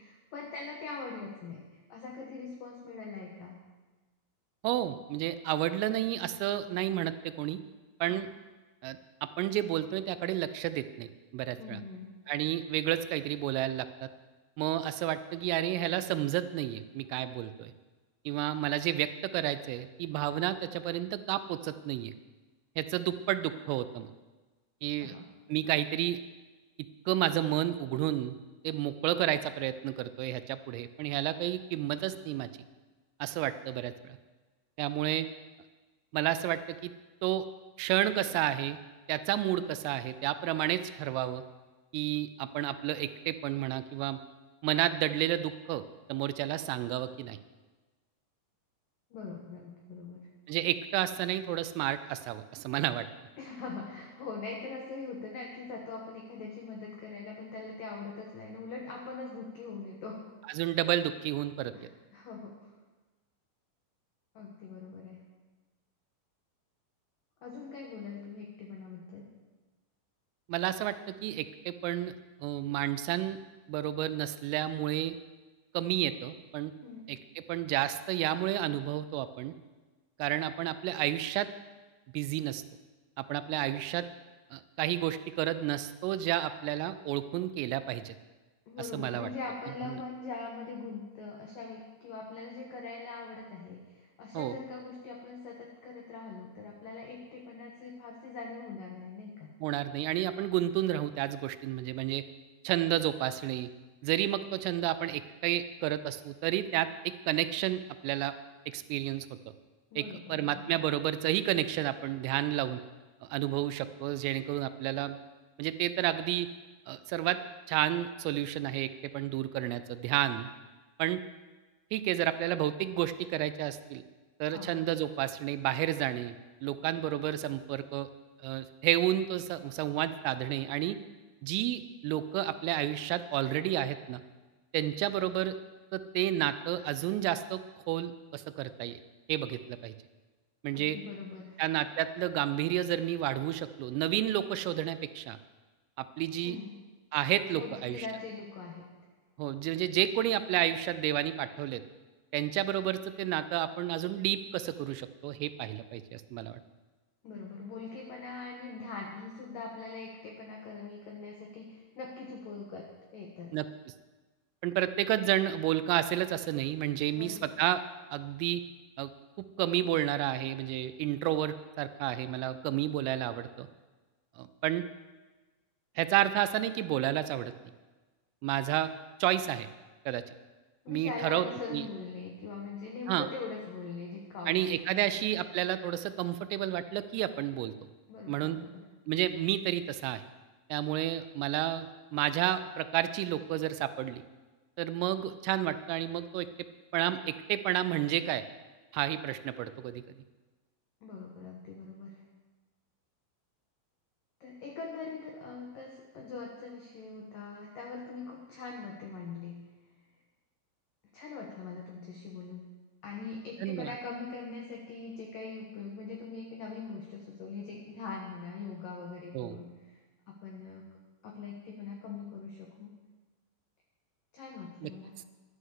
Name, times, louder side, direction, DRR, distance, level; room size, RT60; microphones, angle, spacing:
voice 1, 0.0-3.6 8.1-8.2 11.6-12.1 25.0-25.3 49.1-50.3 53.4-60.3 61.7-62.7 64.3-65.2 67.4-69.3 76.8-77.0 88.7-99.5 109.9-110.7 124.5-124.8 140.7-141.6 146.4-146.7 147.6-148.9 157.2-163.5 167.1-167.5 180.9-184.6 184.9-185.0 188.1-188.8 201.0-202.2 204.4-209.6 211.1-212.6 213.0-220.0 220.4-220.8 221.2-222.9 224.3-225.1, left 4 dB, 85° left, 1 dB, 1.9 m, -42 dB
voice 2, 4.6-7.6 8.0-8.3 8.8-11.8 12.3-14.1 14.6-17.7 18.3-22.1 22.8-24.1 24.8-25.1 25.5-26.2 27.1-28.4 28.6-32.5 33.2-34.2 34.8-35.3 36.1-36.9 37.2-37.5 37.8-38.8 39.1-41.4 41.9-44.2 44.6-45.8 46.1-47.4 50.5-53.1 60.5-61.9 70.5-72.1 72.4-73.4 73.7-75.2 75.7-76.7 77.1-77.2 77.5-79.5 80.2-81.5 82.1-82.6 83.2-84.1 84.5-88.1 88.8-89.3 94.3-94.5 99.6-102.2 102.6-103.7 104.0-108.3 108.7-109.3 110.0-112.8 113.2-115.2 115.6-116.5 116.9-117.4 117.7-120.5 121.0-121.2 121.9-124.0 124.4-126.4 126.6-128.1 128.4-131.0 131.4-134.2 134.7-135.5 135.9-139.0 139.3-139.9 140.6-141.0 141.6-145.4 146.0-146.6 147.1-148.1 149.4-151.8 152.3-156.6 163.5-163.7 164.6-167.8 168.1-168.6 169.0-169.1 169.4-173.7 174.4-174.8 176.0-177.5 178.4-178.9 179.2-179.7 180.1-180.2 180.9-181.5 181.7-181.9 183.1-183.3 184.5-187.7 188.3-188.6 189.1-190.2 190.7-194.2 194.8-196.5 196.9-198.5 198.9-200.0 213.6-213.9 219.3-219.6 224.8-224.9, right 14 dB, 85° right, 13 dB, 3.2 m, -31 dB
11.5 x 11.0 x 6.5 m, 1.2 s
omnidirectional pair, 5.9 m